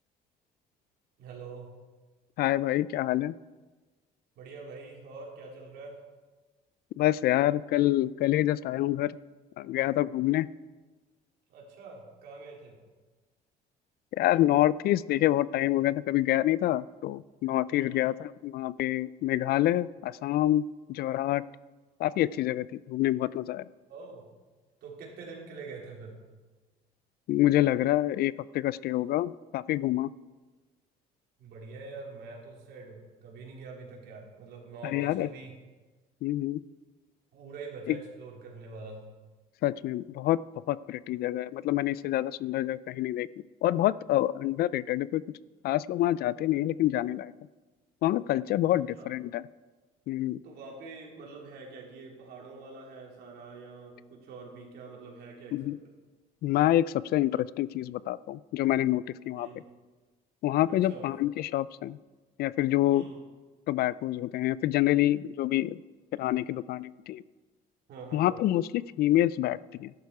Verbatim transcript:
Hello. हाय भाई, क्या हाल है। बढ़िया भाई, और क्या चल रहा है? बस यार, कल कल ही जस्ट आया हूँ घर। गया था घूमने। अच्छा, कहाँ गए थे? यार नॉर्थ ईस्ट देखे बहुत टाइम हो गया था, कभी गया नहीं था। तो नॉर्थ ईस्ट गया था। वहाँ पे मेघालय, असम, जोरहाट, काफ़ी अच्छी जगह थी घूमने में, बहुत मज़ा आया। ओह, तो कितने दिन के लिए गए थे फिर? मुझे लग रहा है एक हफ्ते का स्टे होगा। काफ़ी घूमा। बढ़िया है यार, मैं तो उस साइड कभी नहीं गया अभी तक यार। मतलब अरे नॉर्थ यार। ईस्ट अभी हम्म हम्म। पूरा ही बचा एक एक्सप्लोर करने वाला। सच में बहुत बहुत प्रिटी जगह है, मतलब मैंने इससे ज़्यादा सुंदर जगह कहीं नहीं देखी, और बहुत अंडर रेटेड है। कोई कुछ खास लोग वहाँ जाते नहीं है, लेकिन जाने लायक है। वहाँ का कल्चर बहुत अच्छा, डिफरेंट है। हम्म। तो वहाँ पे मतलब है क्या कि पहाड़ों वाला है सारा, या कुछ और भी क्या मतलब है क्या एग्जैक्ट? मैं एक सबसे इंटरेस्टिंग चीज़ बताता हूँ जो मैंने नोटिस की वहाँ पे। वहाँ पे जो अच्छा। पान के शॉप्स हैं, या फिर जो हम्म। टोबैकोज होते हैं, या फिर जनरली जो भी किराने की दुकानें होती हैं, हाँ हाँ वहाँ हाँ। पे मोस्टली फीमेल्स बैठती हैं।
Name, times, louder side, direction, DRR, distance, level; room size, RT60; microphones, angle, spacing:
voice 1, 1.2-1.8 4.4-6.0 11.5-12.8 17.8-18.1 23.9-24.2 24.8-26.2 31.4-35.5 37.3-39.1 48.7-49.1 50.4-55.7 59.3-59.7 60.7-61.1 62.9-63.2 67.9-68.3, right 4 dB, 75° right, -2 dB, 3.7 m, -45 dB
voice 2, 2.4-3.4 7.0-9.1 9.6-10.5 14.2-21.4 22.0-23.7 27.3-30.1 34.8-35.3 36.2-36.6 37.9-38.0 39.6-40.4 40.7-43.3 43.6-45.2 45.6-47.3 48.0-49.4 50.1-50.4 55.5-55.8 56.4-59.5 60.4-62.0 62.4-63.1 63.7-65.8 66.1-67.2 68.1-69.9, left 14 dB, 65° left, 19 dB, 0.4 m, -27 dB
13.0 x 11.5 x 4.8 m, 1.3 s
cardioid pair, 110°, 17 cm